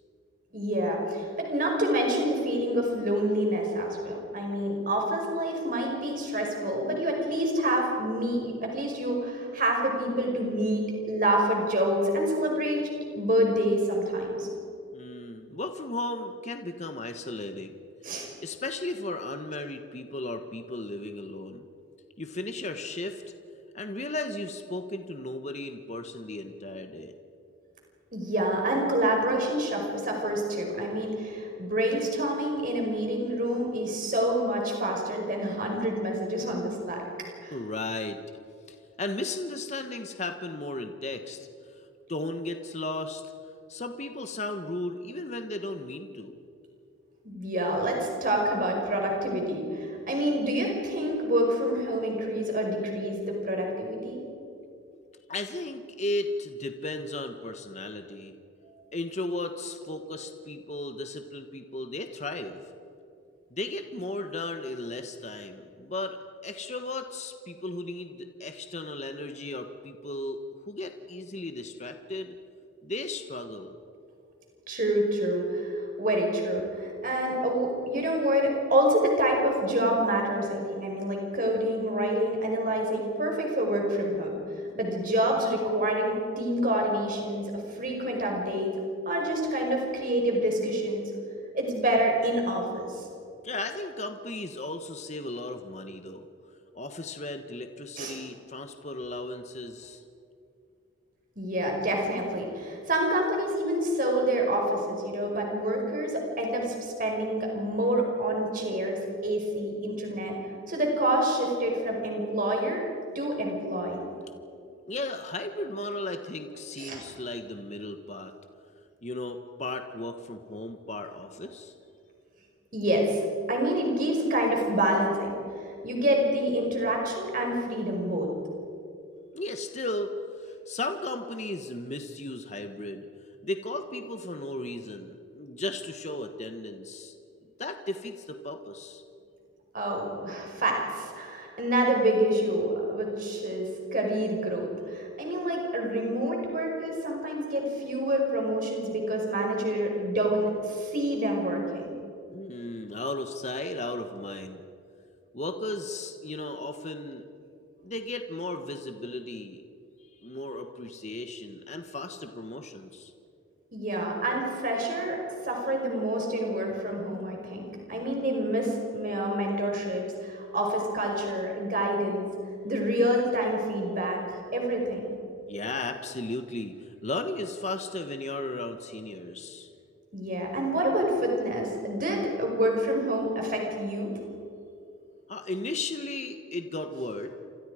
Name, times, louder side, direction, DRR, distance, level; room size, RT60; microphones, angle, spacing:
voice 1, 0.5-12.9 13.2-14.5 18.0-18.3 28.1-37.0 37.4-37.5 47.2-54.2 74.7-84.3 84.7-88.7 89.1-91.0 91.5-93.0 98.0-98.1 101.4-110.4 110.7-112.8 113.2-114.0 116.8-117.0 122.7-123.2 123.5-125.3 125.6-128.3 139.7-151.9 163.7-165.2 165.5-172.3 172.6-175.1 180.1-184.1, right 1 dB, 40° right, 1 dB, 5.4 m, -27 dB
voice 2, 14.9-17.8 18.4-21.6 22.2-23.2 23.7-27.1 37.5-38.2 38.7-43.3 43.7-46.4 55.3-58.3 58.9-62.6 63.5-66.2 66.4-70.4 70.7-72.3 72.8-73.8 93.4-96.3 96.7-100.0 114.9-118.3 119.0-121.7 129.3-133.1 133.4-137.1 137.6-139.0 152.3-154.6 155.3-157.2 157.8-159.6 160.2-163.1 175.5-179.7 185.3-187.3, left 2 dB, 35° left, 7 dB, 1.2 m, -35 dB
29.5 x 26.0 x 5.0 m, 2.6 s
head